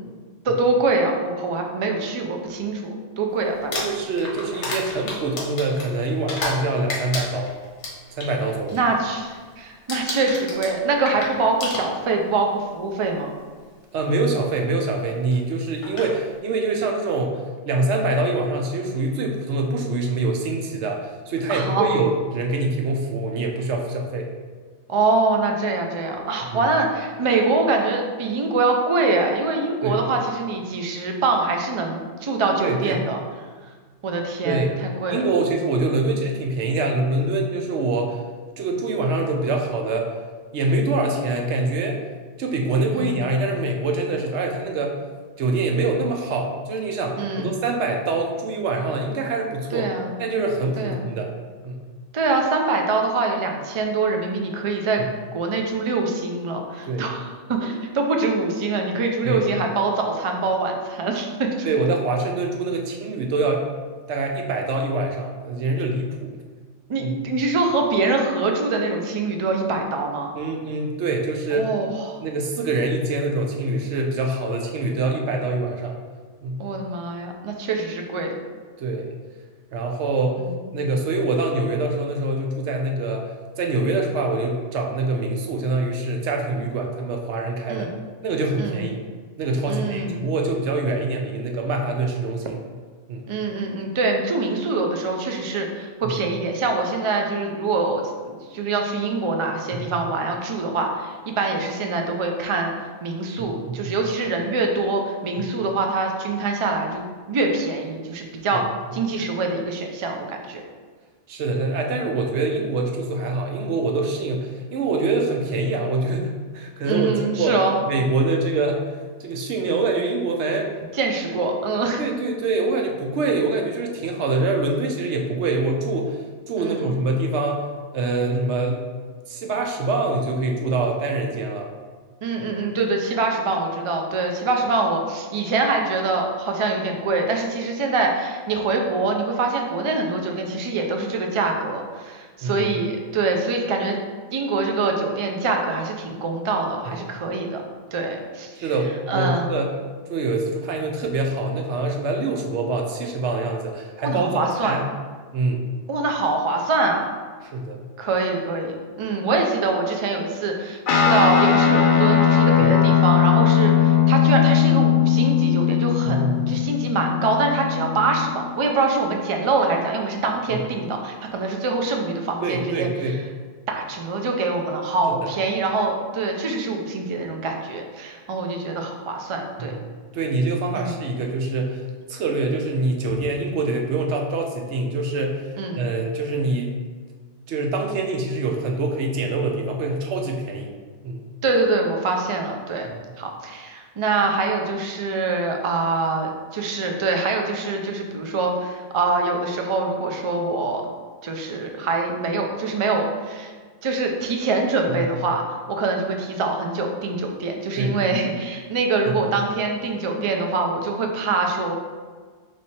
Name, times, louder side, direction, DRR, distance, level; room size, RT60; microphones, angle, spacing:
voice 1, 0.4-3.8 8.7-13.4 21.5-22.0 24.9-33.2 34.0-35.2 42.9-43.2 47.2-47.5 49.7-50.2 50.8-51.1 52.1-55.0 55.3-61.7 66.9-70.3 71.5-72.2 76.6-78.3 80.4-80.6 87.7-87.9 88.6-88.9 89.7-90.3 93.3-108.6 108.9-110.6 116.8-117.8 120.9-122.0 126.6-126.8 132.2-144.0 144.3-147.6 147.9-148.7 149.1-149.5 154.0-154.8 155.9-157.1 158.0-173.2 173.7-179.8 180.8-180.9 185.6-185.8 191.4-192.9 193.2-200.8 201.2-203.5 203.8-211.7, right 3 dB, 55° right, 2 dB, 0.3 m, -24 dB
Crumpling crinkling, 3.5-6.6 6.9-8.3 8.7-9.0 9.3-9.6 9.9-12.3 13.2-13.3 15.3-15.4 15.8-16.1, left 2 dB, 80° left, 1.2 m, -31 dB
voice 2, 3.8-7.5 8.1-8.8 13.9-24.3 26.5-26.6 29.8-30.0 32.6-33.0 34.4-34.8 35.1-38.2 38.6-40.1 40.5-42.0 42.4-45.0 45.4-49.9 50.2-51.3 51.6-51.8 55.0-55.1 56.9-57.1 59.2-59.4 61.6-63.7 64.1-66.3 67.0-67.1 70.4-71.7 72.2-76.0 76.4-76.6 78.8-79.1 79.7-80.4 80.7-83.3 83.6-87.9 88.2-89.0 89.4-92.6 93.1-93.3 96.0-96.2 99.7-99.9 103.5-103.9 108.5-108.6 111.3-117.6 117.9-120.7 122.0-127.6 127.9-128.9 129.3-131.7 142.4-142.7 146.8-147.0 148.6-149.7 150.1-154.3 154.6-154.9 155.3-155.7 157.5-157.8 166.0-166.4 170.5-170.6 172.4-173.2 175.1-175.3 179.6-179.8 180.1-181.8 182.1-186.8 187.5-190.7 191.0-191.2 192.9-193.0 204.9-205.1 207.8-208.0 209.1-209.2, right 2 dB, 80° right, 2 dB, 0.9 m, -24 dB
Guitar, 160.9-168.5, left 9 dB, 60° left, 0.6 m, -18 dB
3.2 x 3.2 x 4.1 m, 1.5 s
omnidirectional pair, 1.2 m